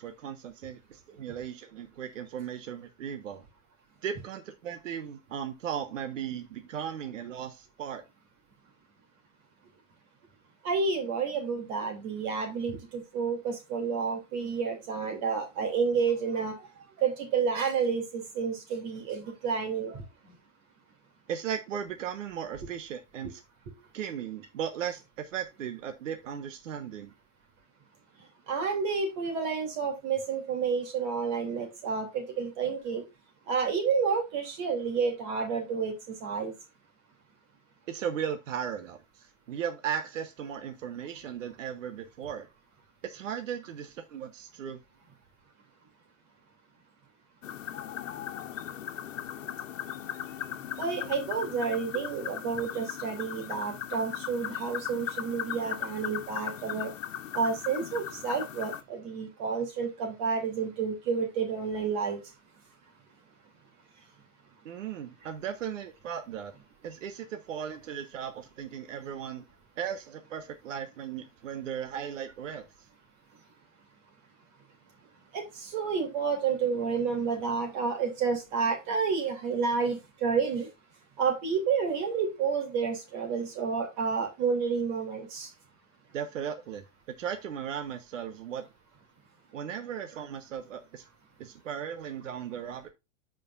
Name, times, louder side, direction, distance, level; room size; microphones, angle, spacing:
voice 1, 0.0-3.4 4.0-8.0 21.3-23.4 23.9-27.1 37.9-42.5 43.0-44.8 64.6-66.5 66.8-69.4 69.8-72.7 86.1-86.8 87.2-88.6 89.5-91.0 91.4-92.9, right 8 dB, 80° right, 1.3 m, -37 dB
voice 2, 10.6-16.7 17.0-20.3 28.5-33.0 33.5-36.5 50.8-56.9 57.3-62.2 75.3-80.7 81.2-85.5, right 5 dB, 35° right, 2.9 m, -30 dB
sound 1, 47.4-58.8, left 10 dB, 85° left, 1.3 m, -38 dB
12.5 x 5.3 x 2.5 m
supercardioid pair, 165°, 38 cm